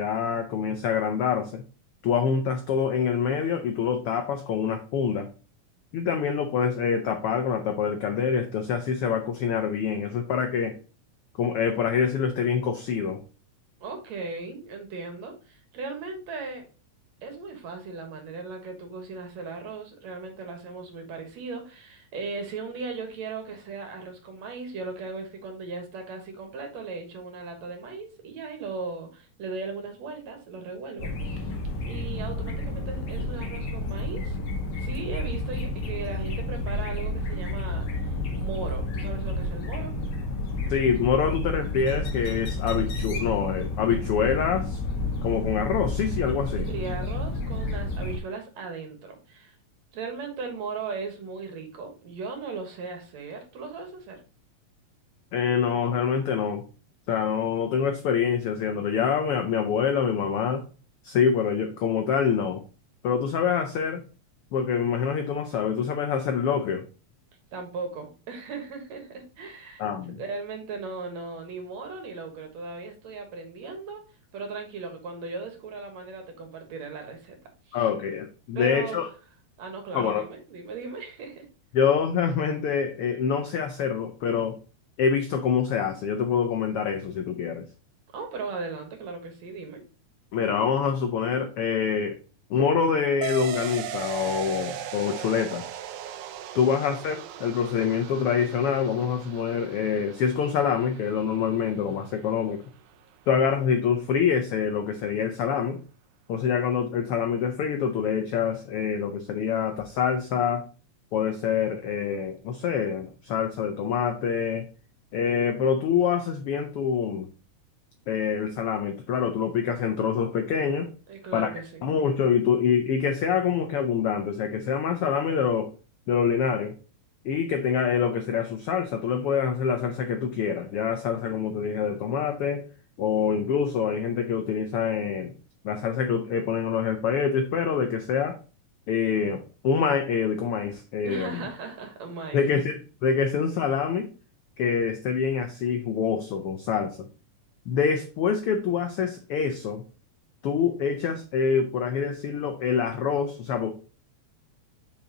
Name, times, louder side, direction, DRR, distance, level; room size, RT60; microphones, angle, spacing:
voice 1, 0.0-1.6 2.0-5.3 5.9-10.8 11.4-13.2 40.7-44.8 45.2-46.7 55.3-56.6 57.1-60.6 61.0-62.6 63.0-64.0 64.5-66.8 69.8-70.2 77.7-79.1 79.9-80.2 81.7-84.6 85.0-87.7 90.3-92.2 92.5-95.6 96.5-102.6 103.3-105.8 106.3-110.6 111.1-114.7 115.1-117.3 118.1-120.9 121.3-121.5 121.8-125.7 126.1-126.7 127.2-132.6 133.0-135.3 135.6-138.4 138.9-141.4 142.3-144.1 144.6-147.1 147.7-149.8 150.4-153.7, left 7 dB, 85° left, 6 dB, 1.2 m, -26 dB
voice 2, 13.8-16.7 17.2-31.6 31.9-34.4 34.8-39.9 46.7-49.6 49.9-54.2 67.5-69.8 70.2-74.0 74.3-77.4 77.7-77.8 78.6-79.0 79.6-81.5 88.1-89.8 96.8-96.9 121.1-121.8 141.0-142.4, right 4 dB, 70° right, 4 dB, 2.5 m, -37 dB
sound 1, 31.0-48.2, left 2 dB, 55° left, 2.4 m, -30 dB
sound 2, 93.2-102.2, right 10 dB, 90° right, 2.1 m, -38 dB
7.2 x 5.3 x 2.9 m, 0.35 s
omnidirectional pair, 3.4 m